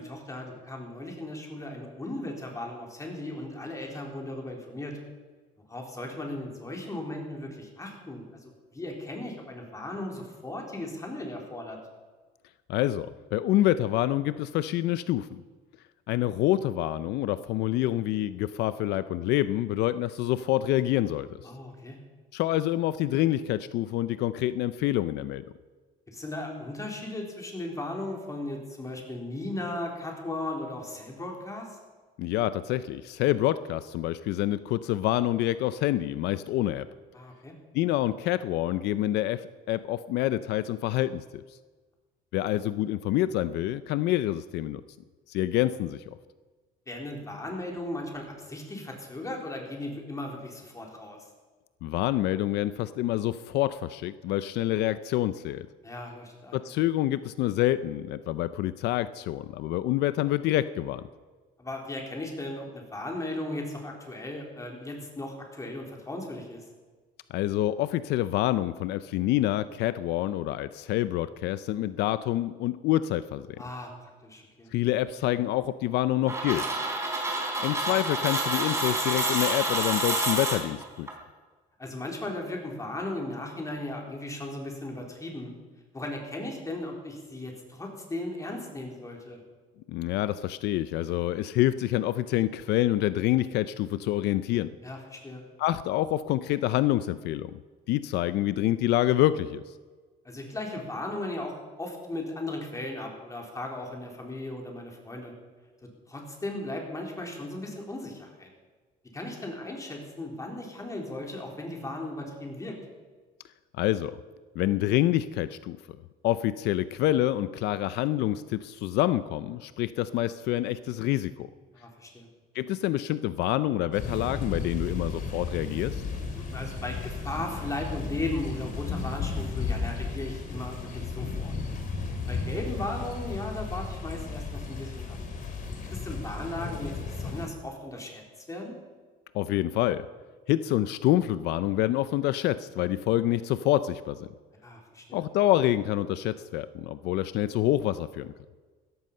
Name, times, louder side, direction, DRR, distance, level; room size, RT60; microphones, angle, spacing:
voice 1, 0.0-5.0 5.7-11.8 21.4-22.0 26.1-31.8 37.1-37.5 46.9-51.2 55.8-56.7 61.6-66.7 73.6-74.7 81.8-85.5 85.9-89.4 94.8-95.4 100.3-105.3 106.1-108.5 109.1-112.8 121.8-122.3 126.3-131.5 132.1-135.2 135.9-138.8 144.6-145.2, left 1 dB, 20° left, 1 dB, 3.9 m, -37 dB
voice 2, 12.7-15.3 16.1-21.4 22.3-25.4 32.2-36.9 37.7-41.4 42.3-44.8 45.3-46.2 51.8-55.7 56.5-61.1 67.3-73.5 74.7-76.7 77.6-81.1 89.9-94.7 95.6-97.6 97.9-99.6 113.8-114.2 114.6-115.8 116.2-121.5 122.5-126.0 139.3-140.1 140.5-144.3 145.1-148.3, left 14 dB, 80° left, 15 dB, 0.5 m, -27 dB
sound 1, 76.3-81.1, right 2 dB, 15° right, 3.7 m, -28 dB
sound 2, 123.9-137.5, left 4 dB, 50° left, 3.1 m, -34 dB
16.0 x 14.0 x 5.5 m, 1.4 s
cardioid pair, 110°, 17 cm